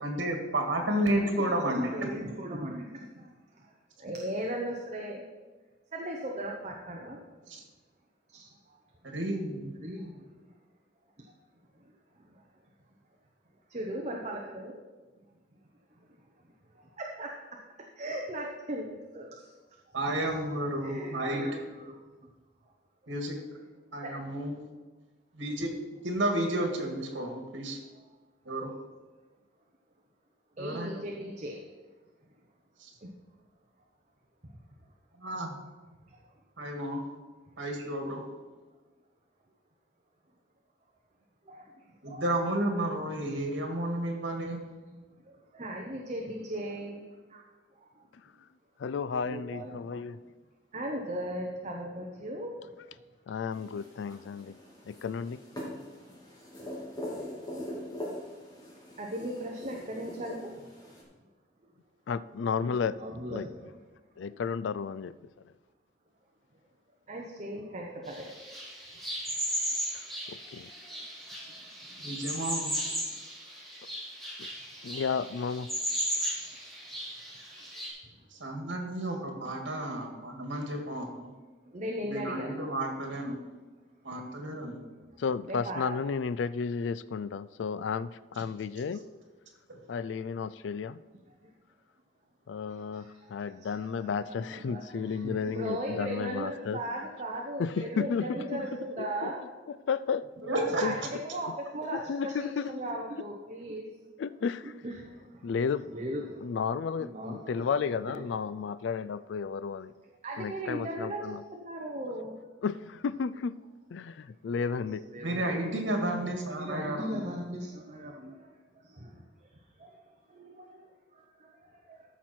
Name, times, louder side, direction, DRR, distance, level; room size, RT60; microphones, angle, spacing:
voice 1, 0.0-2.1 7.5-7.6 9.0-9.8 19.9-21.4 23.1-23.4 23.9-24.6 25.3-25.7 26.0-27.8 28.5-28.7 30.6-31.0 35.2-35.6 36.6-37.0 37.6-38.2 42.0-44.7 72.0-72.8 78.3-81.3 82.1-83.4 84.0-84.8 89.7-89.8 100.4-100.9 115.2-117.2, right 1 dB, 80° right, 2 dB, 2.1 m, -32 dB
voice 2, 0.9-3.3 3.6-5.2 5.9-7.2 8.3-8.8 9.3-9.4 9.8-10.3 11.7-12.4 13.7-14.8 16.1-16.2 16.7-17.6 18.0-19.5 20.0-22.3 24.0-24.2 30.6-31.6 33.0-33.1 34.4-34.6 36.1-36.3 41.4-42.3 44.3-44.6 45.3-47.4 47.8-47.9 49.0-50.3 50.7-52.6 59.0-60.9 62.6-63.7 67.1-68.3 70.5-70.6 71.5-71.6 71.8-73.0 74.9-75.4 78.8-79.1 81.7-82.5 85.5-86.0 90.8-90.9 91.4-91.5 92.7-99.5 100.5-103.8 104.6-105.4 105.7-106.6 107.0-108.3 110.2-112.3 112.8-113.2 114.5-115.7 116.6-118.5 118.7-119.5 119.8-120.0 120.3-122.0, right 1 dB, 40° right, 0 dB, 1.0 m, -39 dB
voice 3, 48.8-50.2 53.3-54.5 54.9-55.4 62.1-62.9 63.3-63.5 64.2-65.1 69.9-70.7 74.4-74.5 74.8-75.7 85.2-89.0 89.9-91.0 92.5-96.8 97.6-98.2 98.5-98.6 99.0-99.3 99.9-100.2 100.8-100.9 101.9-102.7 104.2-104.7 105.4-105.8 106.4-109.9 110.4-111.4 112.6-113.5 113.9-115.0, left 6 dB, 70° left, 16 dB, 0.4 m, -33 dB
sound 1, 53.5-61.0, left 1 dB, 20° left, 2.1 m, -42 dB
sound 2, 68.1-77.9, equal, ahead, 2.5 m, -36 dB
13.5 x 6.0 x 4.4 m, 1.3 s
head